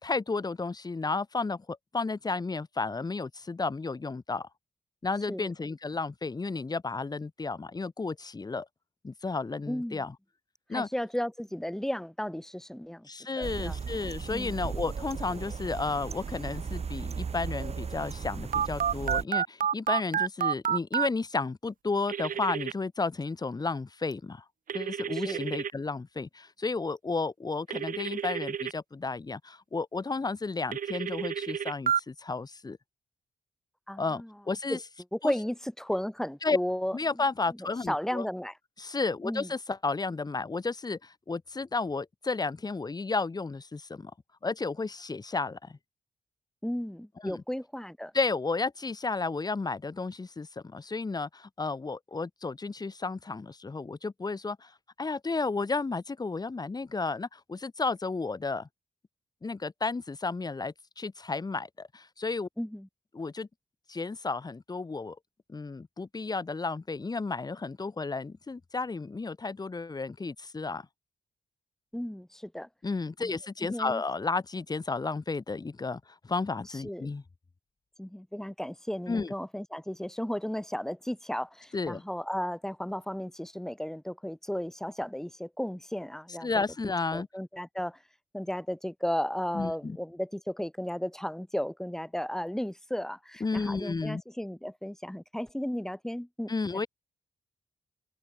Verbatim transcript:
太多的东西，然后放到回放在家里面，反而没有吃到，没有用到，然后就是。变成一个浪费，因为你就要把它扔掉嘛，因为过期了，你只好扔嗯，掉。还那是要知道自己的量到底是什么样子的，要是是，所以呢，嗯。我通常就是，呃，我可能是比一般人比较想得比较多，因为一般人就是你因为你想不多的话，你就会造成一种浪费嘛，就是无形的是。一个浪费。所以我我我可能跟一般人比较不大一样，我我通常是两天就会去上一次超市。嗯，我啊，是不不会不是一次囤很对，没多，有办法囤很少量多。地买，是，我都嗯。是少量地买，我就是我知道我这两天我要用的是什么，而且我会写下来。嗯，有嗯，规划的。对，我要记下来我要买的东西是什么。所以呢，呃，我我走进去商场的时候，我就不会说：“哎呀，对啊，我要买这个，我要买那个。”那我是照着我的那个单子上面来去采买的，所以嗯哼。我就减少很多我，嗯，不必要的浪费，因为买了很多回来，这家里没有太多的人可以吃啊。嗯，是的，嗯，这也是减少今天垃圾、减少浪费的一个方法之是，一。今天非常感谢你能嗯。跟我分享这些生活中的小的技巧，然是。后，呃，在环保方面，其实每个人都可以做一小小的一些贡献啊，让是啊这个地球是啊。更加地更加地这个呃，嗯。我们的地球可以更加地长久，更加地，呃，绿色啊。那好，今天非常嗯。谢谢你的分享，很开心跟你聊天，嗯，嗯，我也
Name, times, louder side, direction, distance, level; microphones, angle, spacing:
voice 1, 0.0-4.5 5.0-8.7 9.0-10.1 10.7-10.9 13.1-24.4 24.7-32.8 34.0-34.8 35.2-35.3 36.4-36.6 36.9-38.3 38.8-44.1 44.4-45.8 47.2-47.4 48.1-54.7 55.0-58.7 59.4-62.5 63.1-63.5 63.9-65.2 65.5-70.9 72.8-77.2 79.1-79.3 81.7-82.0 86.4-87.3 89.5-90.0 93.4-94.2 96.5-96.9, left 3 dB, 25° left, 3.5 m, -32 dB
voice 2, 9.7-10.1 10.7-13.1 13.4-13.8 14.3-14.6 25.1-25.4 33.9-34.3 34.7-34.8 35.1-37.0 37.9-38.5 39.2-39.5 46.6-48.1 62.6-62.9 71.9-72.7 73.2-73.3 73.7-74.0 76.7-77.1 78.0-86.5 87.1-88.0 88.3-96.5, equal, 5° left, 6.0 m, -34 dB
sound 1, 13.4-19.2, right 6 dB, 45° right, 5.7 m, -36 dB
Telephone, 18.5-21.1 22.1-22.7 24.7-25.7 27.7-28.7 30.7-32.0, right 8 dB, 65° right, 2.2 m, -29 dB
wide cardioid pair, 140°, 15 cm